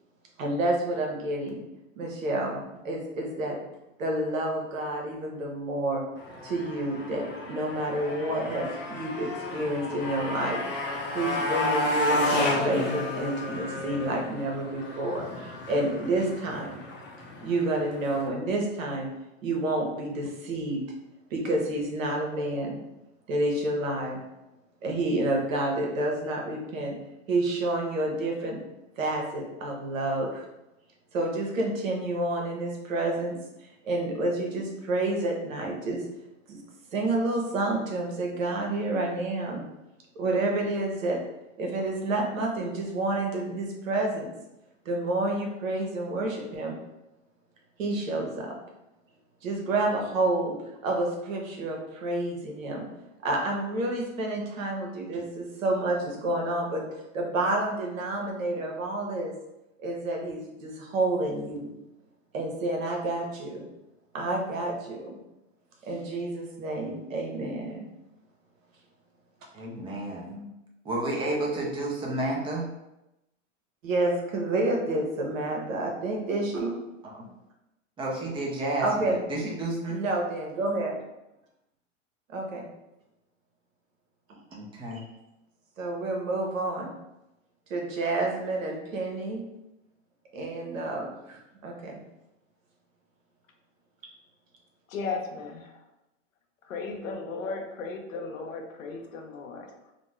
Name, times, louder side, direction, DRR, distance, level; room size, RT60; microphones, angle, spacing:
voice 1, 0.4-1.6 2.0-3.6 4.0-6.0 6.4-10.6 10.9-16.8 17.4-19.1 19.4-20.8 21.3-22.8 23.3-24.2 24.8-26.9 27.3-28.6 29.0-30.4 31.1-33.4 33.8-36.0 36.5-36.6 36.9-39.6 40.1-41.2 41.6-44.3 44.8-46.7 47.8-48.5 49.4-50.6 50.8-52.9 53.2-56.9 57.1-59.3 59.8-61.7 62.3-63.7 64.1-65.1 65.8-67.8 70.3-70.5 73.8-76.8 78.8-79.2 79.9-80.9 82.3-82.7 85.8-86.9 87.7-89.4 90.3-92.0, right 2 dB, 90° right, 0 dB, 0.9 m, -29 dB
Motorcycle, 6.2-18.3, left 1 dB, 30° left, 0.6 m, -32 dB
voice 2, 69.5-70.3 70.8-72.7 77.0-77.1 78.0-80.0 84.5-85.0, right 1 dB, 15° right, -2 dB, 0.5 m, -31 dB
voice 3, 94.9-95.8 96.6-99.9, left 4 dB, 90° left, 3 dB, 0.7 m, -36 dB
2.5 x 2.1 x 3.1 m, 0.91 s
hypercardioid pair, 120°, 38 cm